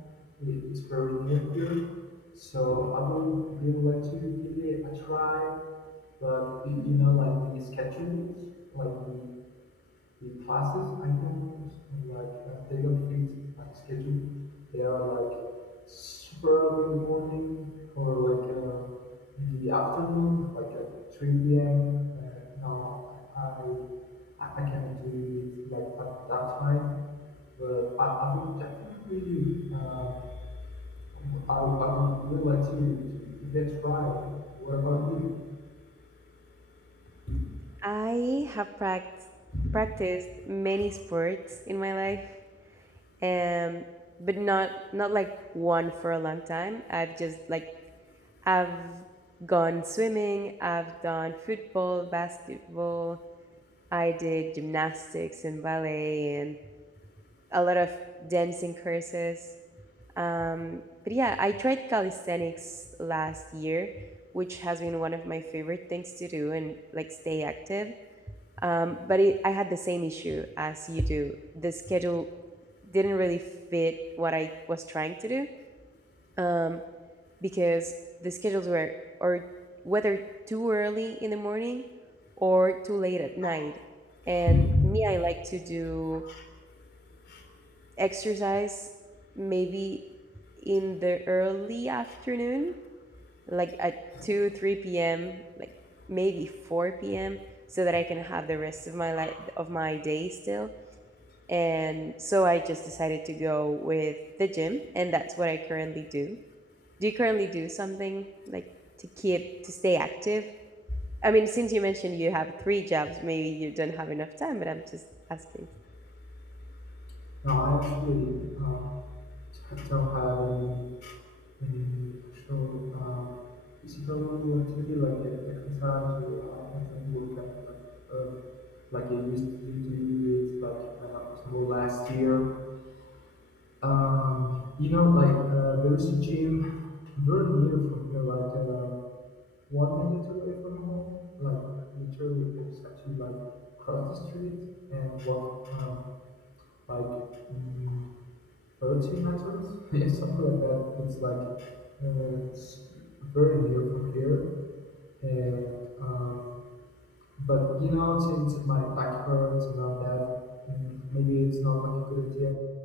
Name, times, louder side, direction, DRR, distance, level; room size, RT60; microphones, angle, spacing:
voice 1, 0.4-1.8 2.4-5.6 6.2-8.4 8.7-9.3 10.2-13.3 13.6-14.2 14.7-15.3 15.9-17.7 18.0-18.9 19.4-20.9 21.2-23.8 24.4-26.9 27.6-30.1 31.2-34.3 34.6-35.3 37.3-37.4 39.5-39.7 83.4-83.5 84.4-84.9 86.2-86.4 87.3-87.4 94.2-94.3 99.2-99.3 117.4-118.9 119.7-121.2 121.6-122.1 122.5-123.3 123.8-127.7 128.1-128.4 128.9-132.5 133.8-136.8 137.2-139.0 139.7-141.6 141.9-142.6 143.0-143.4 143.8-144.5 144.9-145.4 145.7-146.0 146.9-147.1 147.5-148.1 148.8-149.6 149.9-151.7 152.0-152.5 152.9-154.5 155.2-156.5 157.4-160.3 160.7-162.5, left 2 dB, 60° left, 5 dB, 4.2 m, -29 dB
voice 2, 37.8-39.0 39.7-42.4 43.2-43.8 44.2-47.6 48.4-49.0 49.4-53.2 53.9-56.6 57.5-59.5 60.2-63.9 64.3-67.9 68.6-72.3 72.9-75.5 76.4-76.8 77.4-77.9 78.2-78.9 79.2-79.4 79.8-80.2 80.5-81.8 82.4-83.7 84.3-86.2 88.0-88.9 89.4-90.0 90.6-92.8 93.5-95.7 96.1-97.4 97.7-100.7 101.5-106.4 107.0-108.6 109.0-110.5 111.2-114.8 115.3-115.7, right 1 dB, 15° right, 9 dB, 0.6 m, -29 dB
21.0 x 15.5 x 9.0 m, 1.4 s
head